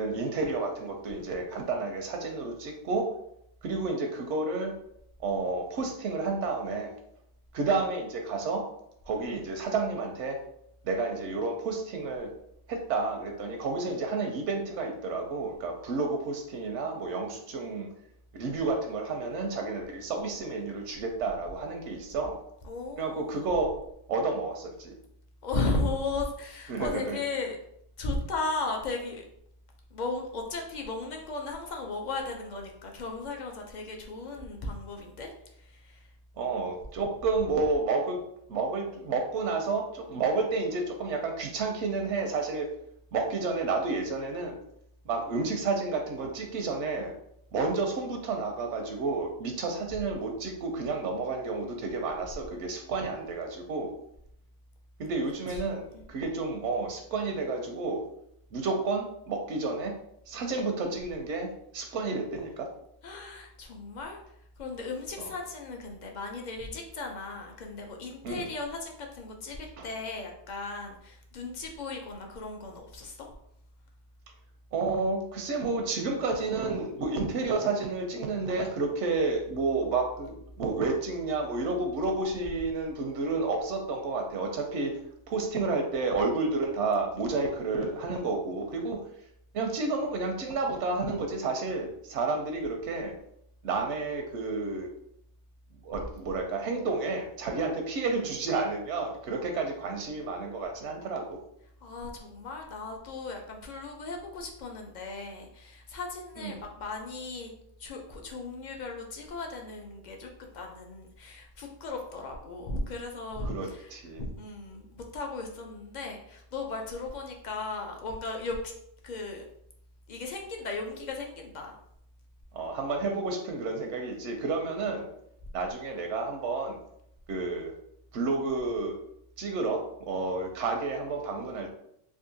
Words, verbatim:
인테리어 같은 것도 이제 간단하게 사진으로 찍고, 그리고 이제 그거를 어, 포스팅을 한 다음에 그 다음에 이제 가서 거기 이제 사장님한테 내가 이제 이런 포스팅을 했다 그랬더니 거기서 이제 하는 이벤트가 있더라고. 그러니까 블로그 포스팅이나 뭐 영수증 리뷰 같은 걸 하면은 자기네들이 서비스 메뉴를 주겠다라고 하는 게 있어. 오. 그래갖고 그거 얻어 먹었었지. 오, 어, 되게 좋다. 되게 먹 어차피 먹는 거는 항상 먹어야 되는 거니까 겸사겸사 되게 좋은 방법인데? 어, 조금 뭐 먹을 먹을 먹고 나서 좀 먹을 때 이제 조금 약간 귀찮기는 해. 사실 먹기 전에 나도 예전에는 막 음식 사진 같은 거 찍기 전에 먼저 손부터 나가가지고 미처 사진을 못 찍고 그냥 넘어간 경우도 되게 많았어. 그게 습관이 안 돼가지고. 근데 요즘에는 그게 좀 어, 습관이 돼가지고 무조건 먹기 전에 사진부터 찍는 게 습관이 됐다니까. 정말? 그런데 음식 어. 사진은 근데 많이들 찍잖아. 근데 뭐 인테리어 음. 사진 같은 거 찍을 때 약간 눈치 보이거나 그런 건 없었어? 어, 글쎄 뭐 지금까지는 뭐 인테리어 사진을 찍는데 그렇게 뭐 막 뭐 왜 찍냐 뭐 이러고 물어보시는 분들은 없었던 것 같아요. 어차피 포스팅을 할 때 얼굴들은 다 모자이크를 하는 거고, 그리고 그냥 찍으면 그냥 찍나 보다 하는 거지. 사실 사람들이 그렇게 남의 그 어, 뭐랄까 행동에 자기한테 피해를 주지 않으면 그렇게까지 관심이 많은 것 같진 않더라고. 아, 정말? 나도 약간 블로그 해보고 싶었는데 사진을 음. 막 많이 조, 종류별로 찍어야 되는 게 조금 나는 부끄럽더라고. 그래서 그렇지. 음, 못하고 있었는데 너 말 들어보니까 뭔가 역, 그 이게 생긴다. 용기가 생긴다. 어, 한번 해보고 싶은 그런 생각이 있지. 그러면은 나중에 내가 한번 그 블로그 찍으러 어, 가게에 한번 방문할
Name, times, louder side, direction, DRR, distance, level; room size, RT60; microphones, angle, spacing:
voice 1, 0.0-3.1 3.6-4.7 5.2-6.9 7.5-8.7 9.1-10.4 10.8-12.3 12.7-17.9 18.3-22.4 23.0-23.7 24.1-25.0 26.7-27.2 36.4-38.2 38.5-42.7 43.1-44.6 45.1-47.1 47.5-53.9 55.0-58.0 58.5-60.0 60.3-62.7 65.2-65.3 68.2-68.5 69.8-69.9 74.7-84.9 85.3-89.0 89.5-93.1 93.6-94.9 95.8-101.4 106.4-106.6 113.4-114.2 122.5-125.1 125.5-126.8 127.3-127.7 128.1-129.0 129.4-131.7, right 3 dB, 85° right, 3 dB, 0.9 m, -30 dB
voice 2, 22.6-23.3 25.4-27.6 28.0-29.2 29.9-35.3 35.6-36.1 55.5-55.6 55.9-56.0 63.0-64.2 64.6-73.3 93.7-93.8 101.8-107.5 107.8-118.7 119.0-119.4 120.1-121.8, left 3 dB, 55° left, 2 dB, 0.5 m, -36 dB
3.5 x 2.6 x 2.7 m, 0.73 s
omnidirectional pair, 1.2 m